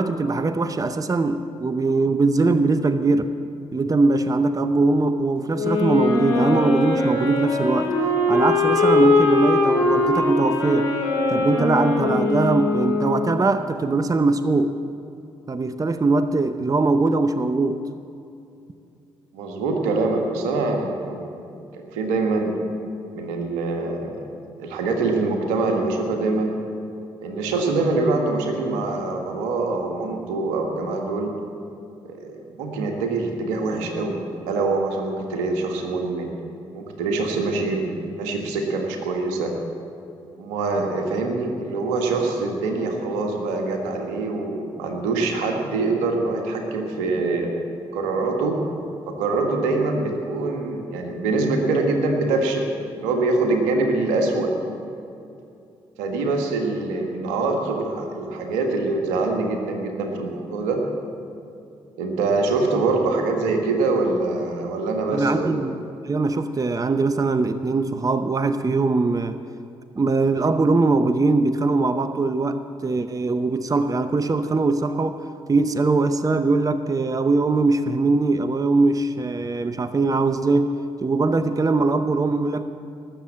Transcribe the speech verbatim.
بتبقى حاجات وحشه اساسا وبتظلم بنسبه كبيره، اللي انت مبقاش عندك اب وام وفي نفس الوقت هم موجودين، يعني هم موجودين مش موجودين في نفس الوقت، على عكس مثلا ممكن يبقى ميت او والدتك متوفيه، طب انت لا انت لا ده انت وقتها بقى انت بتبقى مثلا مسؤول، فبيختلف من الوقت اللي هو موجود او مش موجود. مظبوط كلامك، بس انا كان في دايما من ال- الحاجات اللي في المجتمع اللي بشوفها دايما ان الشخص دايما اللي بيبقى عنده مشاكل مع باباه او مامته او الجماعه دول ممكن يتجه لاتجاه وحش قوي، الا وهو مثلا ممكن تلاقي شخص مدمن، ممكن تلاقي شخص ماشي ماشي في سكه مش كويسه، ما فاهمني، اللي هو شخص الدنيا خلاص بقى جت عليه ومعندوش حد يقدر إنه يتحكم في قراراته، فقراراته دايما بتكون يعني بنسبة كبيرة جدا بتفشل، اللي هو بياخد الجانب الأسوأ. فدي بس ال- من عواقب الح- الحاجات اللي بتزعلني جدا جدا في الموضوع ده. انت شفت برضه حاجات زي كده ولا ولا انا انا بس؟ عندي ايوه انا شفت عندي مثلا اتنين صحاب، واحد فيهم ما الاب والام موجودين بيتخانقوا مع بعض طول الوقت، آه، وبيتصالحوا، يعني كل شويه بيتخانقوا ويتصالحوا، تيجي تساله ايه السبب يقول لك آه، ابويا وامي مش فاهميني، ابويا وامي مش آه، مش عارفين انا عاوز ايه، وبرضك تتكلم مع الاب والام يقول لك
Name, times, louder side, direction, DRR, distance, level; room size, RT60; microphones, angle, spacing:
voice 1, 0.0-3.3 3.7-7.9 8.3-10.9 11.3-14.7 15.5-17.8 65.1-65.8 66.0-69.4 70.0-80.7 81.0-82.6, right 3 dB, 30° right, 11 dB, 0.7 m, -21 dB
sound 1, 5.5-13.4, left 2 dB, 85° left, 3.3 m, -21 dB
voice 2, 19.3-21.4 21.7-22.5 23.1-24.3 24.6-26.5 27.2-31.3 32.0-36.3 36.7-37.9 38.2-39.5 40.4-47.5 47.9-48.6 49.2-54.5 56.0-60.8 62.0-65.5, right 3 dB, 80° right, 3 dB, 1.5 m, -24 dB
19.0 x 7.3 x 7.5 m, 2.6 s
hypercardioid pair, 40°, 12 cm